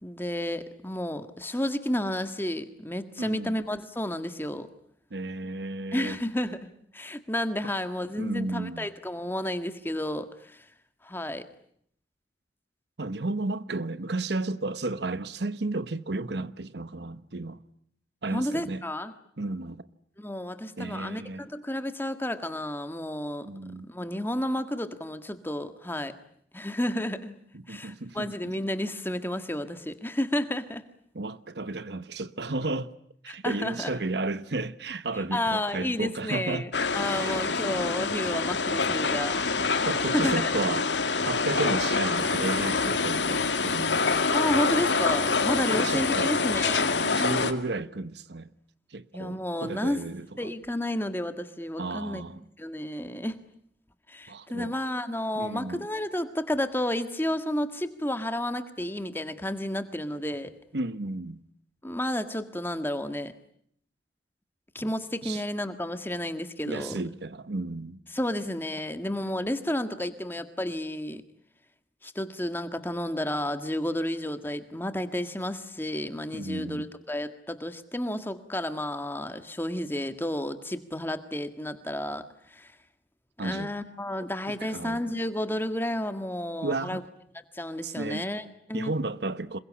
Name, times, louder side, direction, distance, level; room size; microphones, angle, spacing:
voice 1, 0.0-4.7 5.9-10.6 11.0-11.5 18.3-19.1 20.2-21.2 21.5-23.5 23.9-26.2 26.5-27.4 27.7-30.8 33.3-33.9 35.3-39.4 40.1-40.5 44.3-46.9 49.1-50.0 50.4-52.2 52.6-53.4 54.1-60.5 61.8-63.3 64.7-67.0 68.1-71.2 72.0-82.2 82.5-82.7 83.4-87.0 87.5-88.9, left 1 dB, 10° left, 1.7 m, -31 dB
voice 2, 3.2-3.6 5.1-6.2 8.2-8.9 13.0-17.6 18.2-18.8 19.4-19.9 20.8-21.5 23.4-23.9 27.5-28.6 31.1-32.9 33.2-36.7 37.2-37.4 39.8-40.9 41.2-44.0 45.7-46.3 47.0-48.5 48.9-50.5 51.8-52.4 54.3-54.8 55.3-55.9 60.7-61.4 65.2-65.4 66.6-68.0 76.3-76.9 83.4-83.7 84.5-85.0 86.6-87.0 87.8-88.3 88.7-89.6, right 2 dB, 70° right, 1.1 m, -33 dB
sound 1, 36.7-47.5, left 4 dB, 85° left, 2.2 m, -26 dB
27.0 x 22.5 x 9.9 m
head